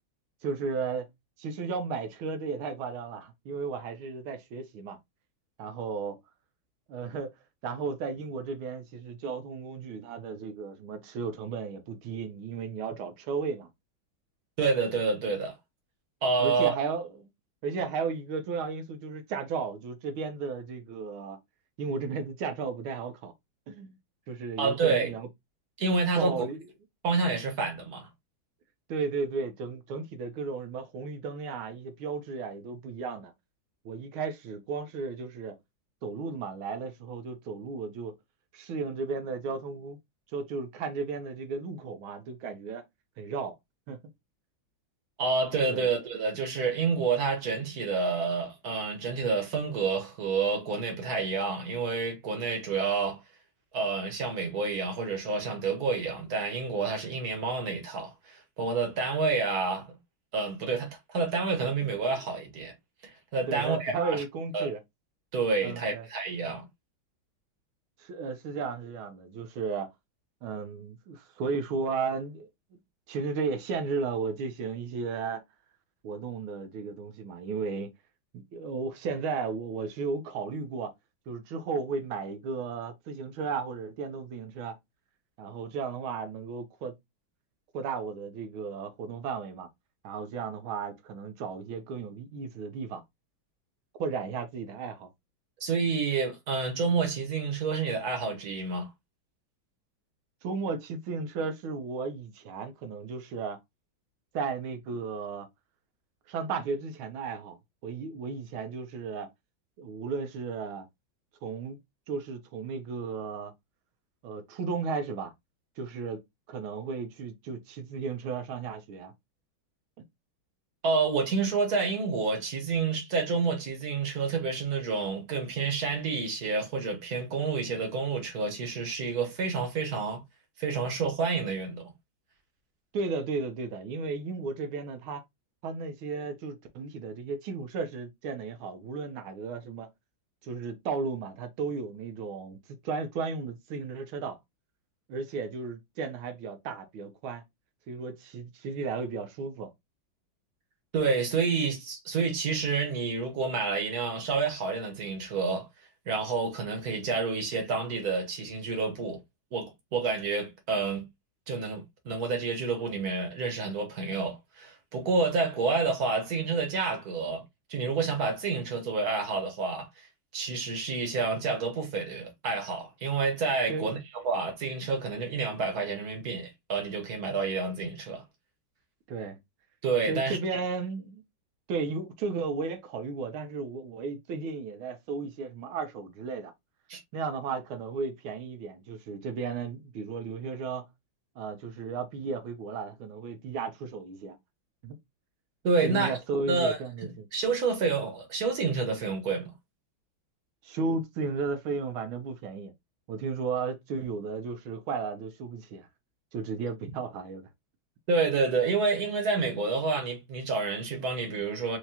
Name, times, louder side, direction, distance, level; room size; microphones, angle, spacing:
voice 1, 0.4-1.1 1.4-5.0 5.6-6.2 6.9-7.3 7.6-13.7 16.4-17.3 17.6-21.4 21.8-23.3 23.7-24.0 24.3-25.3 26.1-26.7 28.9-33.3 33.8-35.6 36.0-38.2 38.5-40.0 40.3-42.8 43.2-43.6 43.9-44.0 45.7-45.9 63.5-64.8 65.6-66.1 68.0-69.9 70.4-72.5 73.1-75.4 76.0-77.9 78.3-80.9 81.3-84.8 85.4-86.9 87.7-89.7 90.0-93.0 94.0-95.1 100.4-103.6 104.3-105.5 106.3-107.6 107.8-109.3 109.8-110.9 111.4-111.8 112.1-113.5 114.2-115.3 115.8-116.2 116.5-119.1 132.9-135.2 135.6-139.9 140.4-142.6 142.8-144.4 145.1-147.4 147.9-149.7 173.7-174.1 179.1-179.4 180.1-181.2 181.7-186.5 187.1-190.9 191.4-194.4 194.8-195.0 195.8-197.3 200.6-202.7 203.1-205.9 206.3-207.5, right 5 dB, 80° right, 1.6 m, -34 dB
voice 2, 14.6-15.5 16.2-16.8 24.6-25.1 25.8-26.4 27.0-28.1 45.2-53.2 53.7-60.0 60.3-62.7 63.0-64.2 64.5-64.7 65.3-66.6 95.6-98.9 120.8-130.2 130.6-131.9 150.9-155.7 156.1-159.2 159.5-161.0 161.5-167.4 167.7-170.1 170.3-174.0 174.2-178.2 179.8-180.6 186.9-187.0 195.6-196.2 196.5-196.8 197.3-199.5 208.1-211.8, right 4 dB, 50° right, 1.5 m, -29 dB
4.6 x 2.8 x 2.8 m
omnidirectional pair, 2.3 m